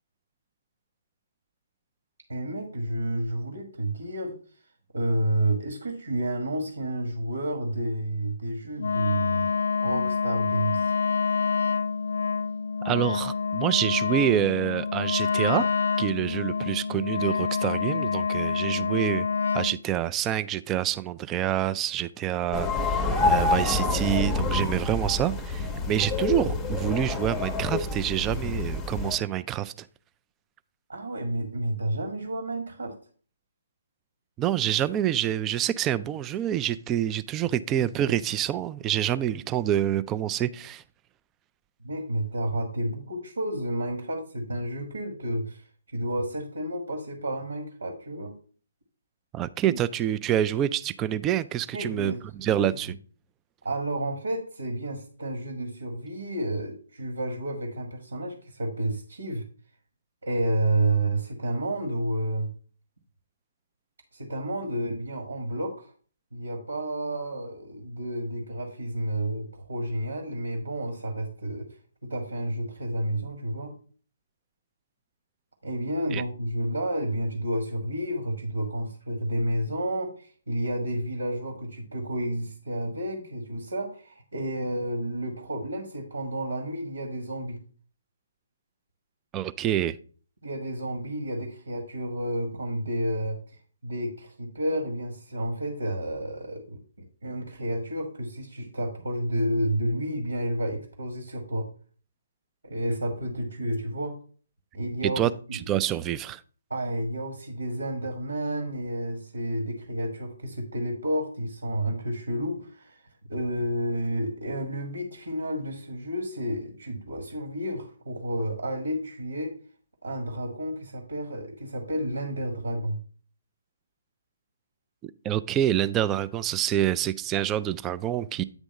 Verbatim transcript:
Et mec, je, je voulais te dire, euh, est-ce que tu es un ancien joueur des, des jeux de Rockstar Games? Alors, moi j'ai joué euh, à G T A, qui est le jeu le plus connu de Rockstar Games. Donc, euh, j'ai joué à G T A cinq, G T A San Andreas, G T A euh, Vice City. Donc, j'aimais vraiment ça. Mais j'ai toujours voulu jouer à Minecraft et j'ai jamais euh, commencé Minecraft. Ah ouais, mais, mais t'as jamais joué à Minecraft? Non, j'ai jamais. j'ai- Je sais que c'est un bon jeu et j'étais, j'ai toujours été un peu réticent et j'ai jamais eu le temps de le commencer. Mec, mais t'as raté beaucoup de choses. Minecraft, c'est un jeu culte. Tu dois certainement passer par un Minecraft, tu vois. Ok, toi tu, tu as joué, tu t'y connais bien. Qu'est-ce que tu Mec, me mais peux me dire là-dessus? alors en fait, c'est bien, c'est un jeu de survie. Euh, tu vas jouer avec un personnage qui s'appelle Steve. Et euh, c'est un monde où euh, c'est un monde euh, bien en bloc. Il n'y a pas de, des graphismes euh, trop géniaux, mais bon, ça reste euh, tout à fait un jeu très amusant, tu vois. Eh bien, dans ce jeu-là, eh bien, tu dois survivre, tu dois construire des maisons, il y a des villageois que tu peux coexister avec, et tout ça. Et euh, le problème, c'est pendant la nuit, il y a des zombies. Ok. Il y a des zombies, il y a des créatures euh, comme des, euh, des creepers. Eh bien, c'est en fait euh, une créature que si tu t'approches de, de lui, eh bien, elle va exploser sur toi. Et ça peut te tuer, tu vois. Il y Et a toi, tu aussi, dois survivre. ah, il y a aussi des Endermen, et euh, c'est des créatures qui se téléportent, ils sont un peu chelous. Euh, et euh, le but final de ce jeu, c'est tu dois survivre pour euh, aller tuer un dragon qui s'appelle qui s'appelle l'Ender Dragon. Ok, l'Ender Dragon, ça c'est c'est c'est un genre de dragon qui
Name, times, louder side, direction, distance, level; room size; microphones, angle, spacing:
voice 1, 2.3-4.4 4.9-9.4 9.8-10.9 30.9-32.9 41.8-48.3 49.7-49.8 51.7-52.8 53.6-59.4 60.2-62.5 64.1-65.9 66.3-71.7 72.0-73.7 75.6-87.6 90.4-93.4 93.8-96.8 97.2-101.7 102.6-104.1 104.7-105.2 105.5-105.7 106.7-119.5 120.0-123.0, right 1 dB, 75° right, 1.4 m, -30 dB
Wind instrument woodwind instrument, 8.8-19.8, left 5 dB, 65° left, 0.4 m, -27 dB
voice 2, 12.8-15.7 16.0-19.3 19.5-29.9 34.4-40.8 49.3-52.9 76.1-76.2 89.3-90.0 105.2-106.4 125.0-128.4, right 11 dB, 20° right, 0.3 m, -27 dB
sound 1, 22.5-29.2, left 3 dB, 10° left, 0.7 m, -27 dB
9.2 x 3.5 x 5.2 m
figure-of-eight pair, 135°, 0 cm